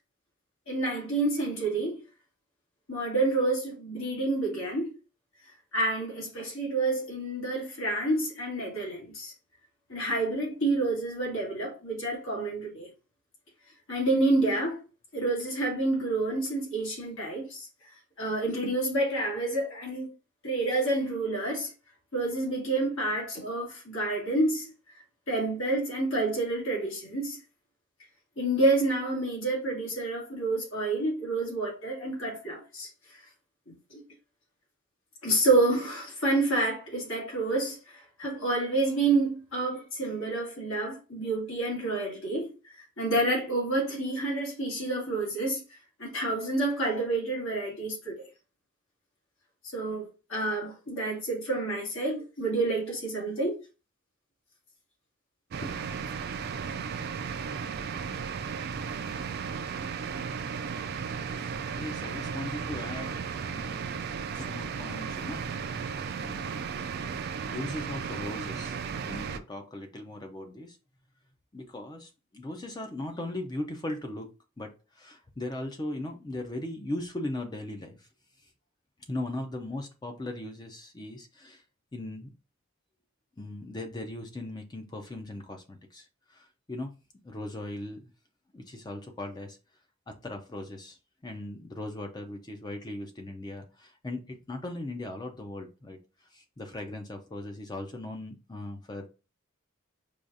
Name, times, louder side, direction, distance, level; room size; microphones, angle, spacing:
voice 1, 0.7-2.0 2.9-5.0 5.7-9.3 9.9-12.9 13.9-14.8 15.1-17.7 18.2-20.1 20.4-21.7 22.1-24.7 25.3-27.4 28.4-33.2 33.7-34.0 35.2-45.6 46.0-48.3 49.7-53.6, right 2 dB, 75° left, 1.9 m, -29 dB
sound 1, 55.5-69.4, right 6 dB, 50° right, 0.3 m, -35 dB
voice 2, 61.4-64.0 64.3-65.4 66.2-66.7 67.5-68.8 69.0-70.8 71.5-78.1 79.1-81.6 81.9-82.3 83.4-86.9 87.2-88.1 88.5-89.6 90.1-91.0 91.2-99.1, left 1 dB, 20° left, 0.4 m, -38 dB
4.8 x 2.4 x 2.6 m
head